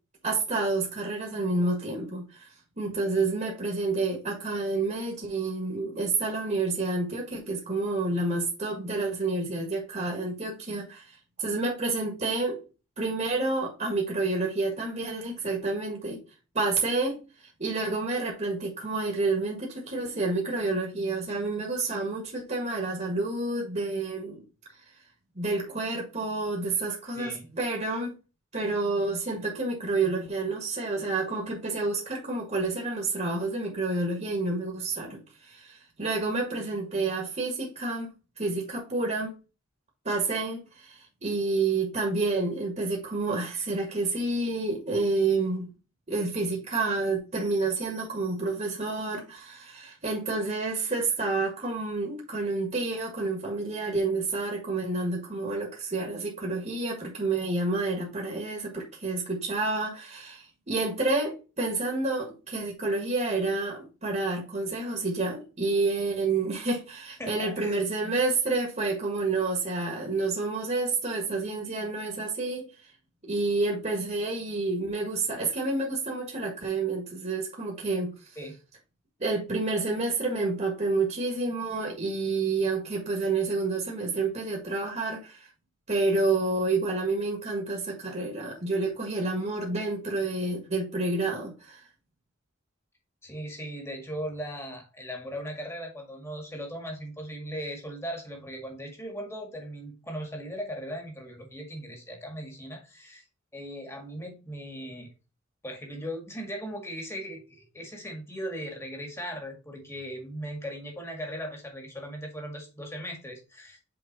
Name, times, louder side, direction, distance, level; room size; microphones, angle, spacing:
voice 1, 0.2-2.5 2.8-12.6 13.0-16.2 16.5-24.4 25.3-28.1 28.5-39.3 40.0-45.7 46.1-72.7 73.2-78.1 79.2-85.5 85.9-91.8, right 3 dB, 35° right, 1.6 m, -29 dB
voice 2, 27.1-27.5 67.2-67.8 78.4-78.5 93.2-103.2 103.5-105.1 105.6-113.8, equal, 15° left, 1.8 m, -38 dB
6.2 x 4.5 x 4.0 m
head